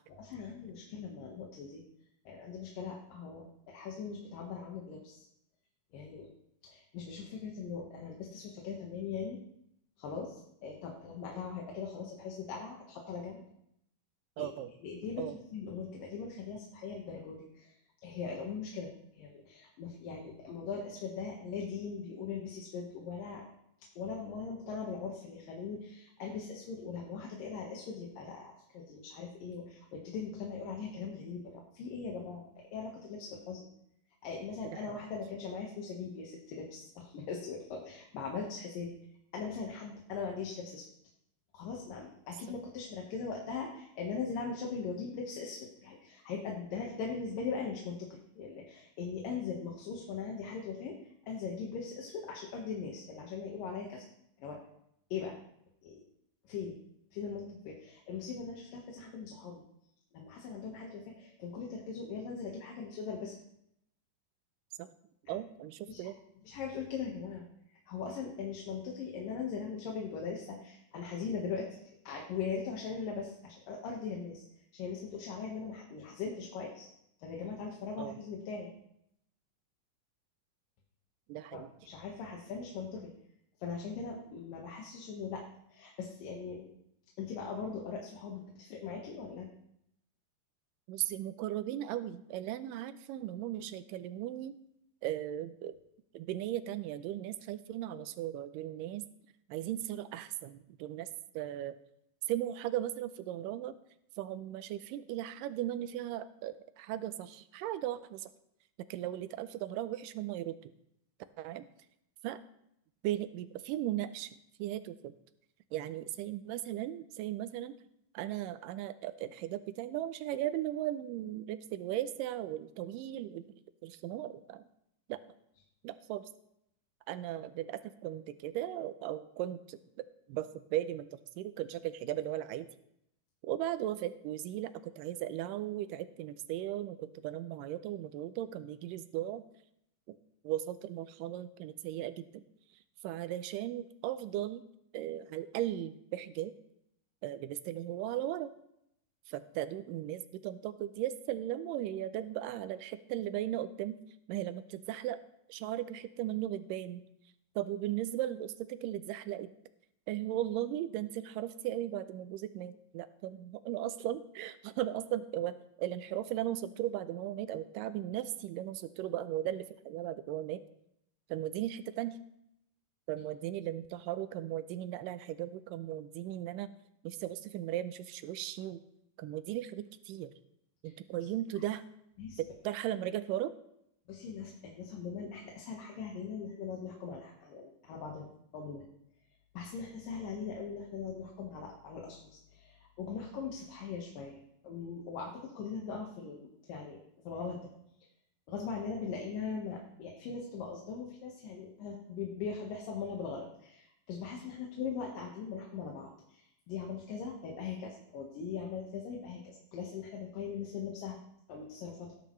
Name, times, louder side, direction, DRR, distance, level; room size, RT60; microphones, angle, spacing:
voice 1, 0.2-1.8 2.3-5.3 5.9-6.3 6.6-9.4 10.0-13.4 14.4-14.5 14.8-17.8 18.0-23.4 24.0-33.7 34.2-38.9 39.3-40.9 41.5-51.0 51.3-54.0 54.4-54.6 55.1-55.4 55.8-56.0 56.4-56.8 57.1-59.6 60.1-63.3 65.3-65.4 65.9-66.1 66.4-67.4 67.7-71.7 72.0-76.9 77.2-78.7 81.5-83.1 83.6-85.4 85.7-86.7 87.2-89.5 182.2-182.4 184.1-188.8 189.5-194.4 194.6-197.0 197.2-197.6 198.5-211.2 211.5-212.1, left 5 dB, 80° left, 0 dB, 3.1 m, -40 dB
voice 2, 14.4-14.7 15.2-15.4 34.9-35.0 42.5-42.6 64.8-64.9 65.3-66.2 78.0-78.2 81.3-81.7 90.9-94.6 95.0-95.7 96.1-99.1 99.5-101.1 101.3-101.8 102.3-103.8 104.2-108.3 108.9-110.7 111.4-111.6 112.2-112.4 113.0-115.1 115.7-117.7 118.1-123.5 123.8-124.6 125.1-125.2 125.8-126.3 127.1-129.8 130.3-132.7 133.4-139.4 140.1-140.2 140.4-142.4 143.0-144.6 144.9-146.5 147.2-148.5 149.3-154.0 154.3-155.2 155.5-157.0 157.6-159.5 160.1-170.6 171.3-172.2 173.1-176.7 177.0-178.8 179.2-180.3 180.8-181.9 182.4-183.5, right 13 dB, 85° right, 12 dB, 2.3 m, -37 dB
18.5 x 10.0 x 3.2 m, 0.77 s
omnidirectional pair, 3.8 m